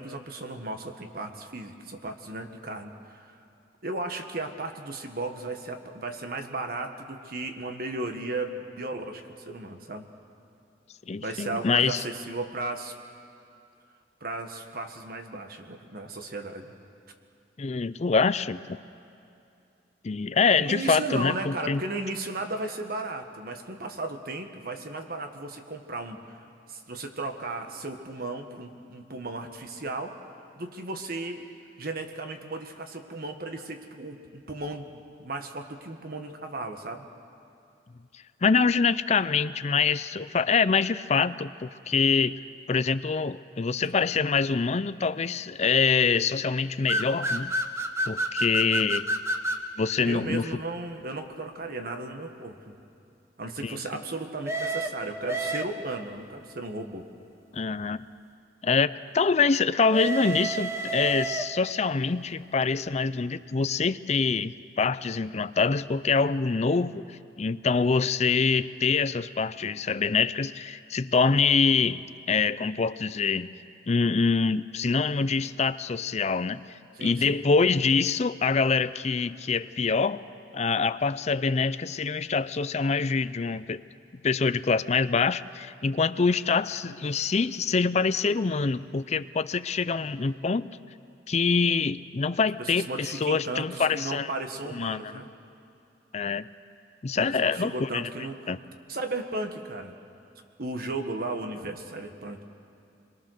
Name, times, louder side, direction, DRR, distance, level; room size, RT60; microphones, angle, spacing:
voice 1, 0.0-3.4 3.8-10.1 11.2-12.9 14.2-16.7 20.6-26.4 26.7-30.2 30.6-31.5 31.8-37.1 50.0-52.8 53.4-57.1 76.9-77.4 92.6-95.3 97.2-98.5 98.9-99.9 100.6-102.4, right 2 dB, 55° right, 5 dB, 1.6 m, -35 dB
voice 2, 11.1-12.0 17.6-18.8 20.0-21.8 38.4-42.4 42.7-47.5 48.1-49.1 49.8-50.5 53.6-54.0 57.5-58.0 58.6-73.5 73.9-76.6 77.0-80.2 80.5-83.8 84.2-90.7 91.3-94.3 94.7-95.2 96.1-96.5 97.0-98.1 98.5-98.6, left 5 dB, 40° left, 14 dB, 0.5 m, -25 dB
sound 1, 46.9-49.7 54.5-56.0 59.9-61.8, right 2 dB, 15° right, 1.0 m, -30 dB
26.0 x 22.5 x 6.5 m, 2.6 s
head